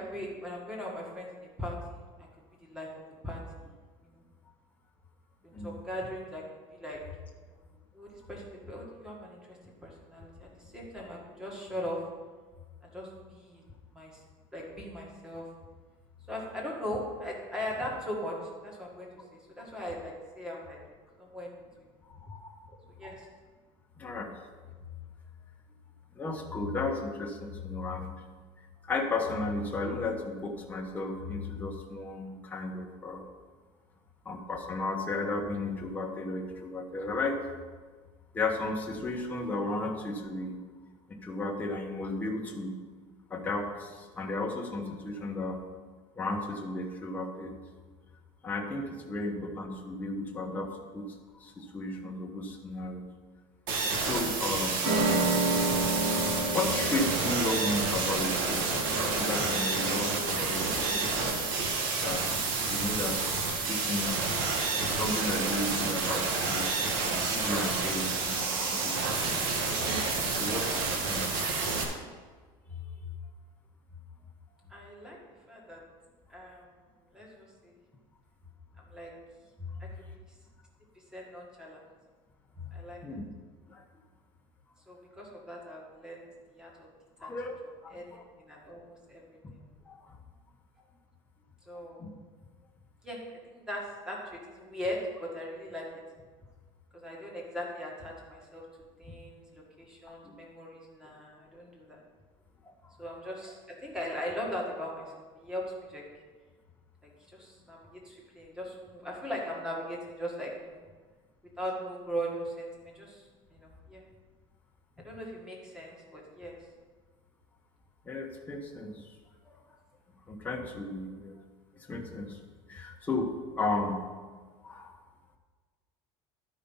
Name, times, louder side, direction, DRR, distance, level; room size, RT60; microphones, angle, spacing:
voice 1, 0.0-2.0 2.6-3.4 4.0-4.2 5.4-6.4 6.7-7.0 7.5-7.6 7.9-9.6 9.8-10.5 10.7-12.0 12.8-13.6 13.9-14.2 14.5-15.5 16.3-18.4 18.6-20.8 21.2-21.5 23.0-23.3 74.7-75.2 75.5-75.8 76.3-76.6 77.1-77.8 78.9-79.1 81.1-81.8 82.7-83.2 84.9-86.2 86.5-86.9 87.2-87.3 87.9-89.4 91.7-92.0 93.0-93.2 93.5-94.2 94.5-95.9 96.9-98.6 99.0-102.0 103.0-106.0 107.3-107.8 108.0-110.8 111.6-113.2 113.5-114.0 115.0-116.6, equal, 5° right, -2 dB, 1.9 m, -39 dB
voice 2, 22.0-22.6 24.0-24.3 26.2-28.2 28.8-33.2 34.2-37.4 38.3-40.6 41.1-42.8 43.3-45.6 46.2-47.6 48.4-53.0 54.0-54.8 56.5-58.7 59.0-61.0 62.0-64.3 64.8-69.0 70.4-71.3 79.6-79.8 82.6-82.7 83.0-83.3 83.7-83.8 87.2-88.2 89.9-90.1 92.0-92.1 100.2-100.4 102.6-102.7 118.0-119.1 119.5-119.6 120.3-121.3 121.9-122.4 122.7-124.1 124.6-125.0, left 2 dB, 15° left, 0 dB, 1.2 m, -34 dB
sound 1, 53.7-71.8, right 4 dB, 90° right, 1.7 m, -29 dB
sound 2, 54.8-62.0, right 2 dB, 55° right, 2.4 m, -32 dB
12.0 x 5.1 x 5.6 m, 1.5 s
cardioid pair, 160°, 11 cm